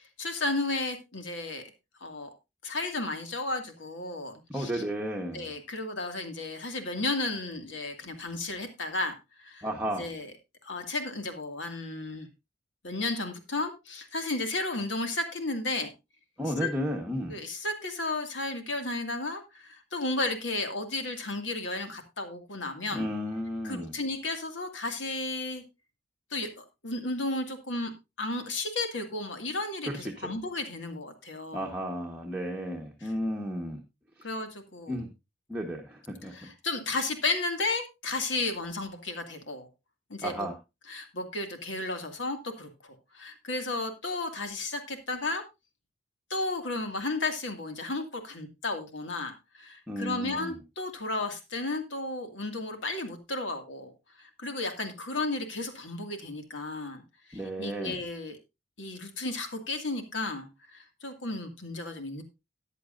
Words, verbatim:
출산 후에 인제 어 살이 좀 많이 쪄 가지고 어 네네. 네 그러고 나서 인제 사실 몇 년은 이제 그냥 방치를 했다가 아하. 이제 어 최근 인제 뭐 한 몇 년 전부터 사실 인제 새로 운동을 시작했는데 어 시작 네네. 음. 그 시작해서 잘 육 개월 다니다가 또 뭔가 이렇게 어디를 장기로 여행을 갔다 오고 나면 그 음. 루틴이 깨져서 다시 또 여 운 운동을 쪼끔 안 쉬게 되고 막 이런 일이 그럴 수 계속 있죠. 반복이 되는 것 같아요. 아하 네. 음. 그래 가지고 음 네네. 좀 다시 뺐는데 다시 원상복귀가 되고 인제 목 아하. 목결도 게을러져서 또 그렇고. 그래서 또다시 시작했다가 또 그러면 뭐 한 달씩 뭐 인제 한국을 갔다 오거나 그러면 음. 또 돌아왔을 때는 또 운동으로 빨리 못 들어가고 그리고 약간 그런 일이 계속 반복이 되니까 네. 이게 이 루틴이 자꾸 깨지니까 쪼끔 문제가 좀 있는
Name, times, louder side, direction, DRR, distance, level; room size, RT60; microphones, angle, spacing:
voice 1, 0.2-1.6 2.0-2.3 2.6-4.8 5.3-9.7 10.0-10.3 10.6-12.3 12.8-15.9 16.5-16.7 17.3-23.1 23.6-25.6 26.3-27.9 28.2-31.7 33.0-33.1 34.2-35.0 36.2-39.7 40.1-40.5 40.9-45.4 46.3-53.9 54.2-57.0 57.3-58.4 58.8-62.2, left 2 dB, 80° left, 6 dB, 2.2 m, -33 dB
voice 2, 4.5-5.5 9.6-10.1 16.4-17.4 22.9-23.9 29.9-30.3 31.5-33.8 34.9-35.1 35.5-36.5 40.2-40.5 49.9-50.6 57.3-58.0, equal, 5° right, 0 dB, 1.2 m, -33 dB
14.5 x 9.9 x 2.6 m, 0.24 s
head